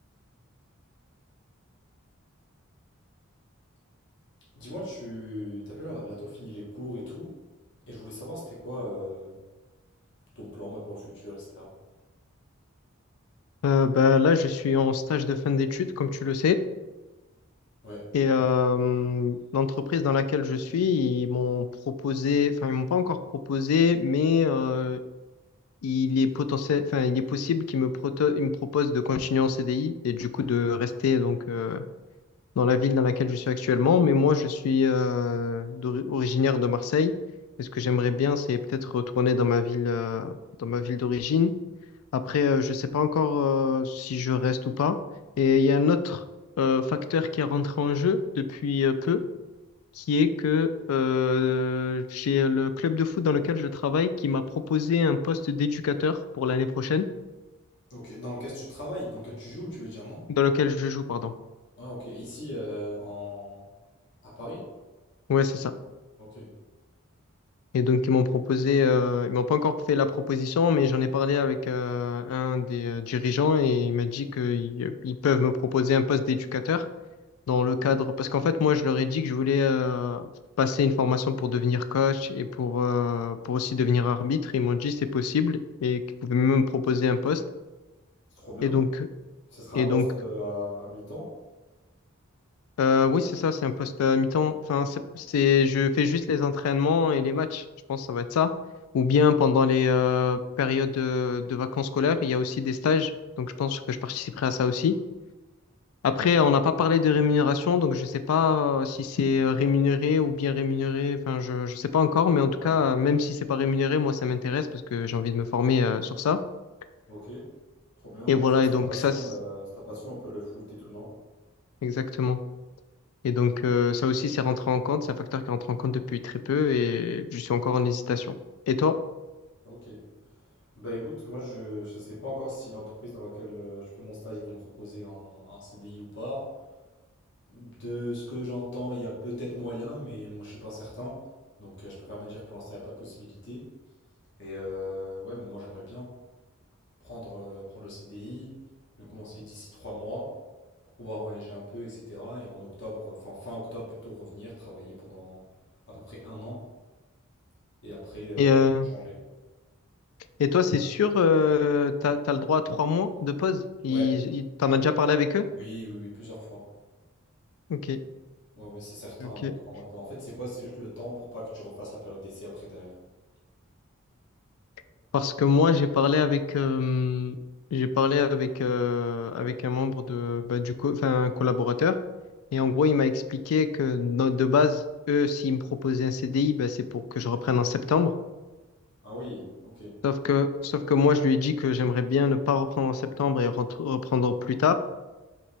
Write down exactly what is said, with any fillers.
Dis-moi, tu t'as vu là, bientôt fini les cours et tout, et je voulais savoir c'était quoi euh, ton plan là, pour le futur, et cetera. Euh, ben là, je suis en stage de fin d'études, comme tu le sais. Ouais, Et euh, l'entreprise dans laquelle je suis, ils m'ont proposé, enfin, ils m'ont pas encore proposé, mais euh, il est potentiel, enfin, il est possible qu'ils me, proto- ils me proposent de continuer en C D I et du coup de rester donc euh, dans la ville dans laquelle je suis actuellement. Mais moi, je suis euh, d'ori- originaire de Marseille. Et ce que j'aimerais bien, c'est peut-être retourner dans ma ville, euh, dans ma ville d'origine. Après, euh, je ne sais pas encore euh, si je reste ou pas. Et il y a un autre euh, facteur qui est rentré en jeu depuis euh, peu, qui est que euh, j'ai le club de foot dans lequel je travaille qui m'a proposé un poste d'éducateur pour l'année prochaine, ok. Dans lequel tu travailles, dans lequel tu joues, tu veux dire, non? dans lequel je joue, pardon. Ah, ok. Ici, euh, en... à Paris? Ouais, c'est ça. Ok. Et donc, ils m'ont proposé, euh, ils m'ont pas encore fait la proposition, mais j'en ai parlé avec euh, un des euh, dirigeants et il m'a dit qu'ils ils peuvent me proposer un poste d'éducateur dans le cadre, parce qu'en fait, moi, je leur ai dit que je voulais euh, passer une formation pour devenir coach et pour, euh, pour aussi devenir arbitre. Ils m'ont dit c'est possible et qu'ils pouvaient même me proposer un poste. C'est trop Et bien. donc, Ce sera et un donc, poste euh, à, à mi-temps? euh, oui, c'est ça, c'est un poste à mi-temps. Enfin, c'est, c'est- je fais juste les entraînements et les matchs. Je pense que ça va être ça. Ou bien pendant les euh, périodes de, de vacances scolaires, il y a aussi des stages. Donc, je pense que je participerai à ça aussi. Après, on n'a pas parlé de rémunération, donc je ne sais pas euh, si c'est rémunéré ou bien rémunéré. Enfin, je ne sais pas encore, mais en tout cas, même si c'est pas rémunéré, moi, ça m'intéresse parce que j'ai envie de me former euh, sur ça. Ok. Trop bien. Et Du coup, voilà, et c'est ta donc ça, passion, c'est- euh, c'est ta passion un peu le foot et tout, non? exactement. Et donc, euh, ça aussi, c'est rentré en compte, c'est un facteur qui rentre en compte depuis très peu et je suis encore en hésitation. Et toi? Ok. Bah écoute, moi je je sais pas encore si l'entreprise dans laquelle euh, je fais mon stage ils vont me proposer un, un C D I ou pas. De ce que j'entends, il y a peut-être moyen, mais moi je suis pas certain. Donc euh, je préfère me dire que pour l'instant il n'y a pas de possibilité. Et euh, ouais, mais moi j'aimerais bien prendre, euh, prendre le C D I, le commencer d'ici trois mois pour pouvoir voyager un peu, et cetera. Et en octobre, enfin fin octobre plutôt revenir, travailler pendant à peu près un an et après Et, euh, euh, changer. et toi, c'est sûr, euh, t'as, t'as le droit à trois mois de pause? Ouais, Ils, ils- t'en as déjà parlé avec eux? oui, oui, oui, plusieurs fois. Ok, Ouais, ouais, c'est certain, ok. trois mois de temps. En fait, c'est quoi? C'est juste le temps pour pas que tu refasses la période d'essai après derrière. Parce que moi, j'ai parlé avec, euh, j'ai parlé avec, euh, avec un membre de, bah, du co- enfin, un collaborateur. Et en gros, il m'a expliqué que no- de base, eux, s'ils me proposaient un C D I, bah, c'est pour que je reprenne en septembre. Ah oui, ok. Sauf que, sauf que moi, je lui ai dit que j'aimerais bien ne pas reprendre en septembre et re- reprendre plus tard.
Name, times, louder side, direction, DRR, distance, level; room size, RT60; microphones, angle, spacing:
voice 1, 4.5-7.3 7.9-9.4 10.3-11.7 17.8-18.1 57.9-60.3 61.8-63.6 64.2-64.7 66.2-66.5 88.4-88.7 89.5-91.3 112.6-112.7 117.1-117.5 118.0-121.1 129.6-130.0 130.7-136.5 137.5-141.2 141.6-143.7 144.4-146.1 147.0-148.6 149.0-150.3 151.0-155.4 155.9-156.6 157.8-158.6 158.9-159.1 163.9-164.2 165.5-166.7 168.5-172.9 189.0-190.0, left 1 dB, 55° left, -6 dB, 1.3 m, -38 dB
voice 2, 13.6-16.6 18.1-23.2 23.5-25.0 25.8-31.8 32.6-37.1 37.6-40.3 40.6-41.5 42.1-45.0 45.4-46.2 46.6-49.2 50.0-54.4 54.7-57.1 60.3-61.3 65.3-65.7 67.7-76.9 77.5-80.3 80.6-87.4 88.6-88.9 89.7-90.0 92.8-97.6 97.9-98.5 98.9-103.1 103.4-104.9 106.0-116.4 118.3-119.1 121.8-122.4 123.2-128.3 128.7-129.0 158.4-158.9 160.4-165.5 167.7-168.0 169.2-169.5 175.1-177.4 177.7-182.0 182.5-188.1 190.0-194.7, left 6 dB, 85° left, 12 dB, 0.3 m, -24 dB
5.2 x 2.9 x 3.4 m, 1.2 s
head